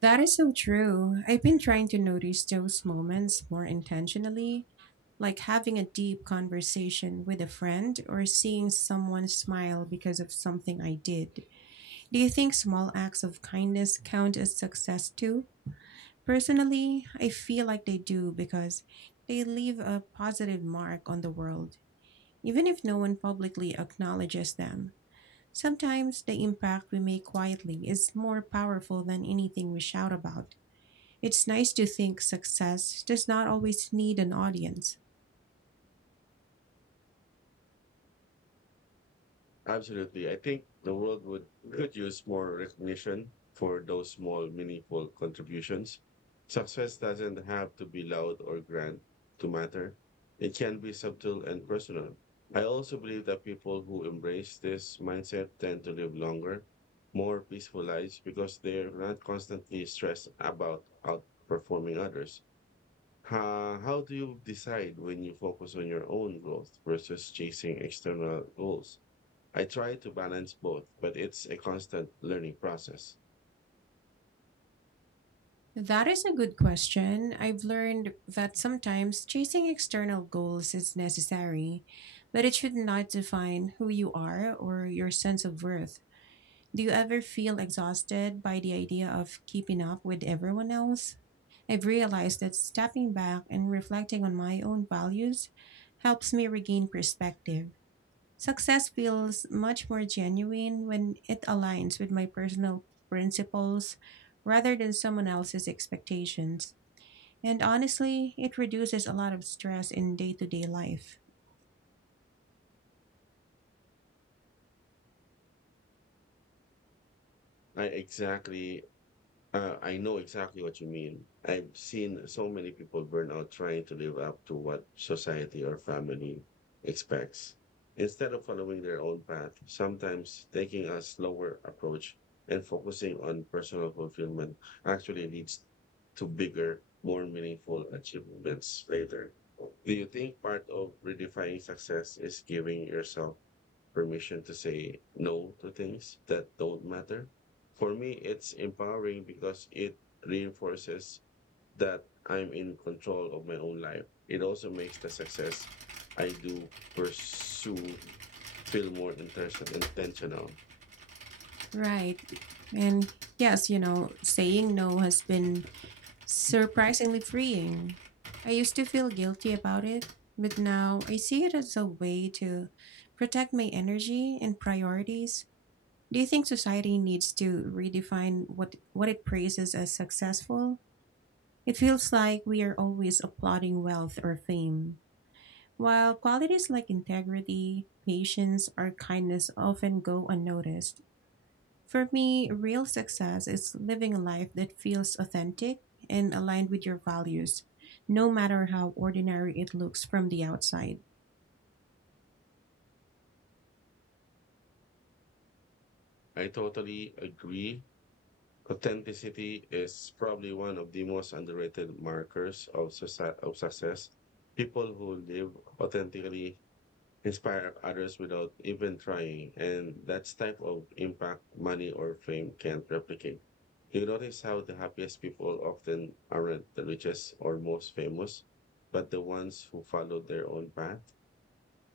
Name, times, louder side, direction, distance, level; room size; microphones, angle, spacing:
voice 1, 0.0-4.6 5.2-11.3 11.6-21.7 22.4-24.9 25.5-30.4 31.2-34.9 75.8-85.9 86.7-91.1 91.7-97.7 98.4-102.8 103.1-104.2 104.5-105.7 106.1-106.7 107.4-111.1 161.7-162.2 162.7-163.1 163.4-165.9 166.3-168.0 168.4-170.0 170.4-175.4 176.1-178.7 178.9-180.8 181.7-185.0 185.4-190.9 191.9-195.7 196.1-201.0, right 5 dB, 65° right, 0.4 m, -30 dB
voice 2, 39.7-43.3 43.6-46.0 46.5-49.0 49.4-49.9 50.4-52.2 52.5-56.6 57.1-61.2 61.5-62.4 63.2-69.0 69.5-73.1 117.7-118.8 119.5-126.4 126.8-127.5 128.0-132.1 132.5-135.6 136.2-139.3 139.6-143.3 143.9-147.3 147.8-149.9 150.2-151.2 151.8-155.7 156.2-158.1 158.7-160.6 206.3-207.8 208.7-214.1 214.6-216.5 217.2-223.4 223.9-228.4 228.9-231.0, left 4 dB, 45° left, 0.4 m, -36 dB
Computer keyboard, 154.7-169.7 170.0-170.2 170.5-170.6 171.0-171.1, right 3 dB, 45° right, 0.8 m, -47 dB
2.5 x 2.5 x 2.2 m
head